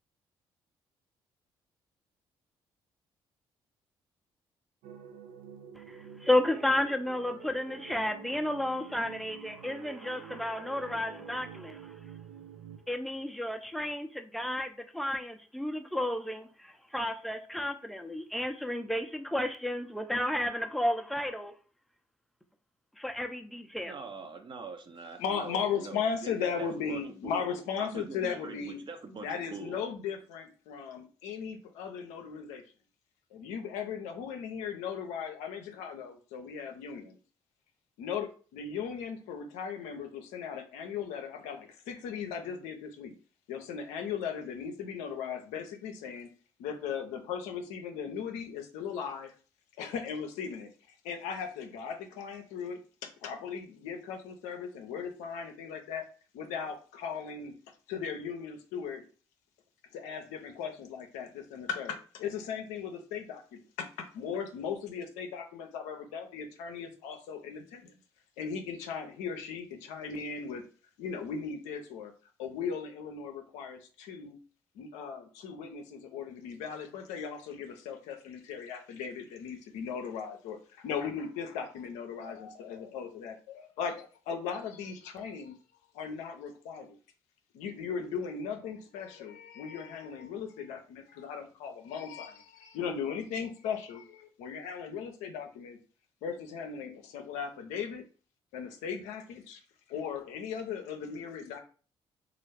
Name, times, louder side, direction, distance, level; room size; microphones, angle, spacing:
sound 1, 4.8-14.1, right 8 dB, 80° right, 0.4 m, -49 dB
voice 1, 5.8-11.9 12.9-21.5 23.0-23.9, left 1 dB, ahead, 0.5 m, -32 dB
voice 2, 23.8-29.9, right 4 dB, 40° right, 0.7 m, -44 dB
voice 3, 25.2-28.8 29.2-32.6 33.3-37.2 38.0-43.1 43.5-46.3 46.6-49.3 49.8-50.7 51.0-56.0 56.3-57.5 57.9-59.0 59.9-68.0 68.4-70.6 71.0-72.1 72.4-74.4 74.7-85.6 85.9-87.0 87.5-95.8 96.2-98.0 98.5-99.6 99.9-101.6, left 6 dB, 80° left, 0.5 m, -37 dB
3.0 x 2.4 x 3.3 m
hypercardioid pair, 45°, 12 cm